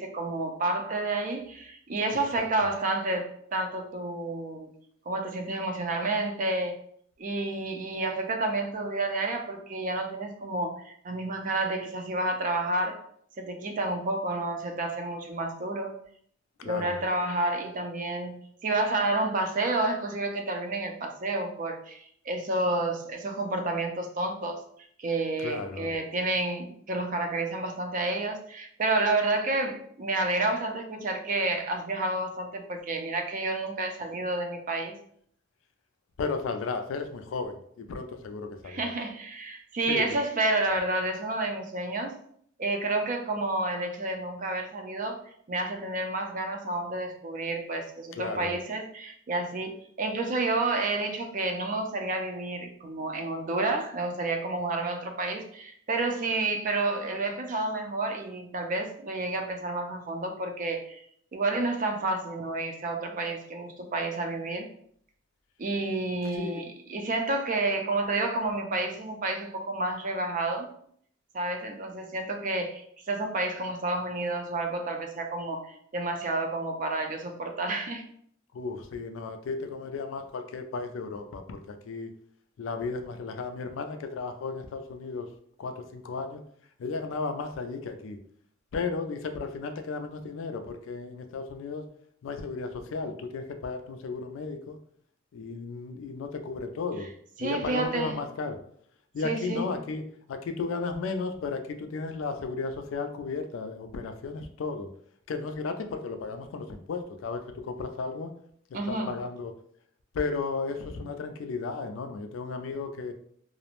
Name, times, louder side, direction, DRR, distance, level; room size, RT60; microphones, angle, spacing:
voice 1, 0.0-4.7 5.1-6.8 7.2-13.0 13.4-15.9 16.6-18.4 18.6-24.6 25.0-34.9 38.7-42.1 42.6-45.2 45.5-61.0 61.3-64.7 65.6-70.7 71.3-78.0 97.4-98.1 99.2-99.6 108.7-109.1, right 2 dB, 40° right, 4 dB, 0.4 m, -30 dB
voice 2, 2.1-2.5 16.6-17.0 25.4-25.9 36.2-37.6 37.9-39.0 39.9-40.2 48.1-48.5 66.3-66.6 78.5-82.1 82.6-85.3 85.6-86.4 86.8-88.2 88.7-91.8 92.2-94.8 95.3-97.1 97.4-98.6 99.1-100.0 100.3-104.9 105.3-108.3 108.9-109.5 110.1-113.1, left 4 dB, 75° left, 7 dB, 0.3 m, -34 dB
2.4 x 2.0 x 2.9 m, 0.63 s
head